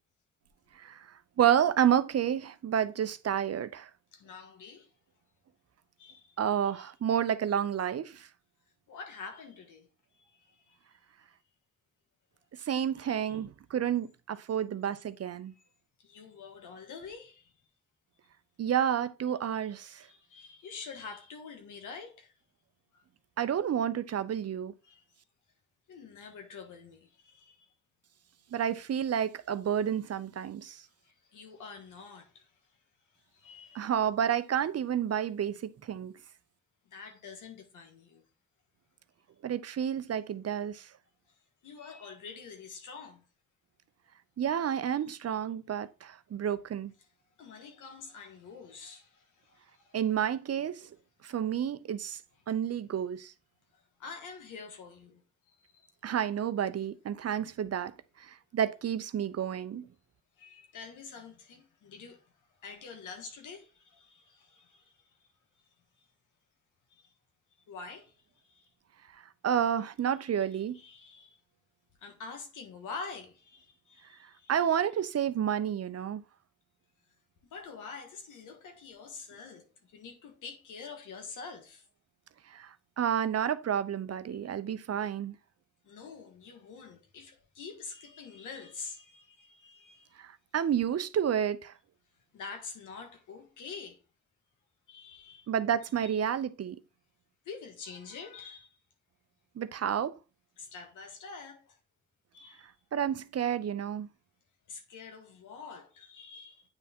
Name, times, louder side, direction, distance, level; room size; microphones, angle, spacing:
voice 1, 1.4-3.9 6.4-8.3 12.7-15.5 18.6-20.0 23.4-24.7 28.5-30.8 33.7-36.1 39.4-40.9 44.4-46.9 49.9-50.9 51.2-52.2 52.5-53.3 56.0-57.9 58.2-59.8 69.4-70.8 74.5-76.2 82.5-85.4 90.2-91.7 95.5-96.8 99.6-100.1 102.9-104.1, right 9 dB, 55° right, 0.6 m, -30 dB
voice 2, 4.1-4.9 6.0-6.3 6.7-6.8 8.9-9.9 13.0-13.4 16.0-17.5 20.0-22.3 24.8-25.0 25.9-27.7 31.0-32.5 33.3-33.8 36.9-38.2 41.6-43.2 47.4-50.0 54.0-55.2 60.4-62.2 62.6-64.9 66.9-67.1 67.7-68.1 68.5-68.6 70.7-71.3 72.0-74.5 77.5-79.7 79.9-81.8 85.8-90.1 92.3-94.0 94.9-95.5 96.0-96.2 97.4-98.7 100.6-101.6 102.3-102.7 104.7-106.6, left 5 dB, 90° left, 1.5 m, -46 dB
8.9 x 3.5 x 4.3 m
cardioid pair, 55°, 30 cm